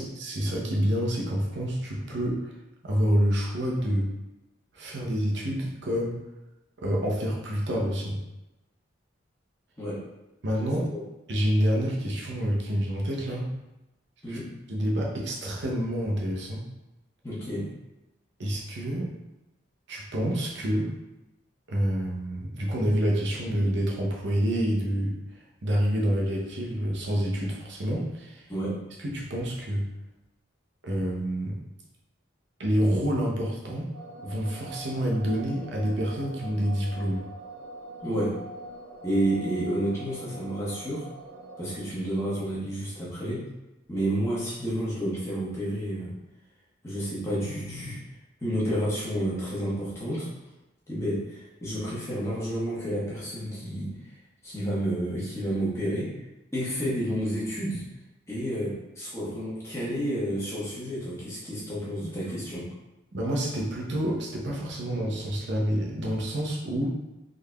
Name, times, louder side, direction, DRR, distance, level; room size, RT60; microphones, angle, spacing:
voice 1, 0.0-2.5 2.8-4.1 4.7-6.2 6.8-8.2 10.4-10.9 11.3-13.5 14.3-14.4 14.7-16.6 18.4-19.1 19.9-20.9 21.7-25.1 25.6-28.5 29.0-29.8 30.8-31.6 32.6-33.9 34.2-37.2 63.1-66.9, equal, 60° right, -2 dB, 0.7 m, -27 dB
voice 2, 17.2-17.7 28.5-28.7 38.0-38.3 39.0-41.1 41.6-43.4 43.9-46.1 46.8-48.0 48.4-50.3 50.9-53.9 54.4-56.1 56.5-57.8 58.3-62.7, right 1 dB, 15° left, -8 dB, 1.0 m, -30 dB
sound 1, 33.9-41.8, right 2 dB, 90° right, 0.4 m, -44 dB
3.7 x 3.3 x 2.3 m, 0.96 s
head